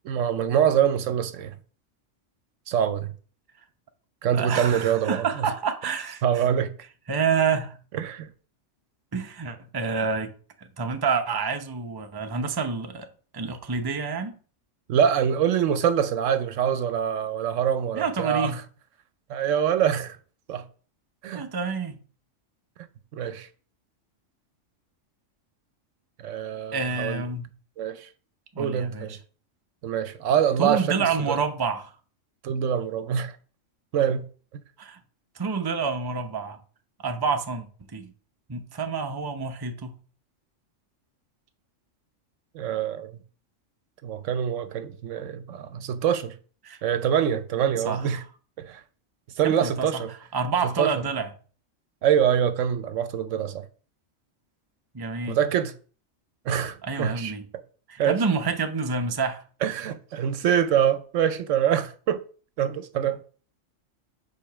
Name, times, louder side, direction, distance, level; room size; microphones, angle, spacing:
voice 1, 0.0-1.6 2.7-3.1 4.2-5.5 6.2-6.7 7.9-8.3 14.9-18.6 19.3-20.2 20.5-20.6 21.2-21.4 23.1-23.5 26.2-27.2 27.8-28.1 28.6-29.2 29.8-31.4 32.4-33.4 33.9-34.3 42.5-43.2 44.0-46.3 46.8-48.2 48.6-48.8 49.4-50.1 50.6-50.9 52.0-53.6 55.3-55.7 56.5-57.3 58.0-58.2 59.6-62.2 62.6-63.2, right 9 dB, 75° right, 1.0 m, -25 dB
voice 2, 4.3-6.4 7.1-7.8 9.1-10.3 10.6-13.1 13.3-14.4 17.9-18.6 21.3-22.0 26.7-27.4 28.5-29.2 30.6-31.9 34.8-35.0 35.3-36.6 37.0-37.7 37.9-38.1 38.5-39.9 46.6-46.8 47.8-48.0 49.4-50.0 50.3-51.3 54.9-55.4 56.8-57.5 57.9-59.4, right 5 dB, 25° right, 0.6 m, -28 dB
5.1 x 4.3 x 5.8 m
omnidirectional pair, 1.3 m